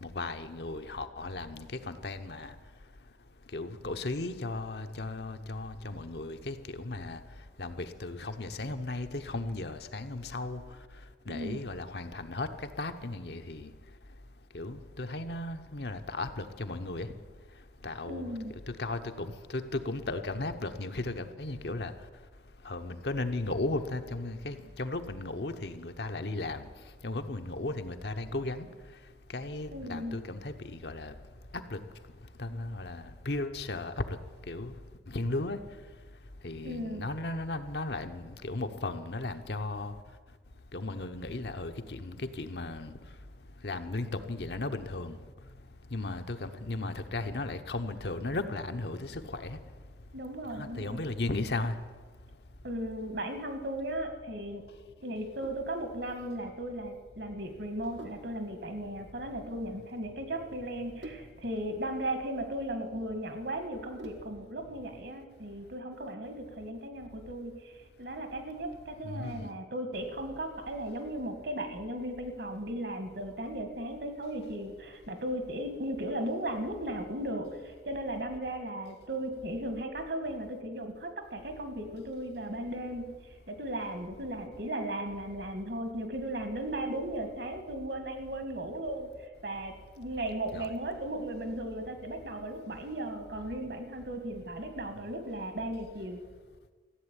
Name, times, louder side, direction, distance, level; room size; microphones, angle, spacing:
voice 1, 0.0-2.5 3.5-7.2 7.6-10.6 11.3-13.7 14.5-17.2 17.8-18.4 18.7-21.9 22.6-26.7 27.0-28.7 29.3-31.1 31.5-31.8 32.4-34.2 34.5-34.7 35.1-35.7 36.4-39.9 40.7-42.9 43.6-45.2 45.9-49.6 50.5-51.8 69.0-69.5 90.5-90.7, left 2 dB, 65° left, 0.9 m, -36 dB
voice 2, 11.3-11.6 18.1-18.5 29.7-30.2 36.6-37.1 50.1-51.1 52.6-54.6 55.0-67.7 68.0-83.1 83.5-89.1 89.4-96.2, right 1 dB, 65° right, 1.9 m, -36 dB
Sink (filling or washing), 55.4-64.6, right 2 dB, 85° right, 1.6 m, -52 dB
14.5 x 8.0 x 9.9 m
head